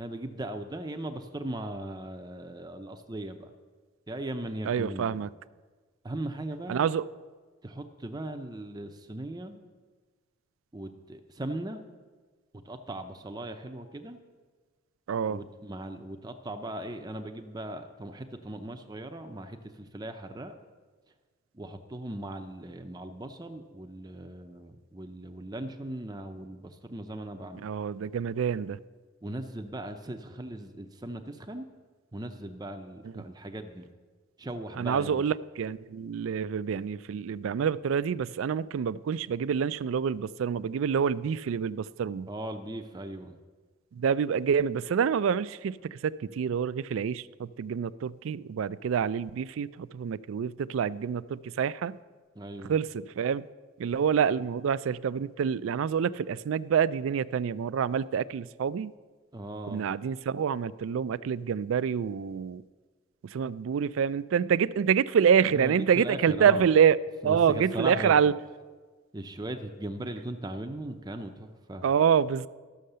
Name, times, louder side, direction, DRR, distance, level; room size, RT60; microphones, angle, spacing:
voice 1, 0.0-3.5 4.1-5.3 6.0-6.9 7.6-9.6 10.7-11.8 12.7-14.2 15.3-20.5 21.5-27.7 29.2-31.7 32.1-33.9 34.4-35.2 42.3-43.4 52.4-52.8 59.3-59.9 65.5-66.7 67.2-68.3 69.1-71.8, right 1 dB, 20° right, 6 dB, 0.6 m, -38 dB
voice 2, 4.7-5.3 6.7-7.0 15.1-15.4 27.6-28.8 34.8-42.3 43.9-52.0 52.7-53.4 53.8-58.9 59.7-62.6 63.2-67.0 67.2-68.3 71.8-72.5, right 7 dB, 75° right, 17 dB, 0.3 m, -27 dB
13.0 x 6.4 x 6.7 m, 1.4 s
head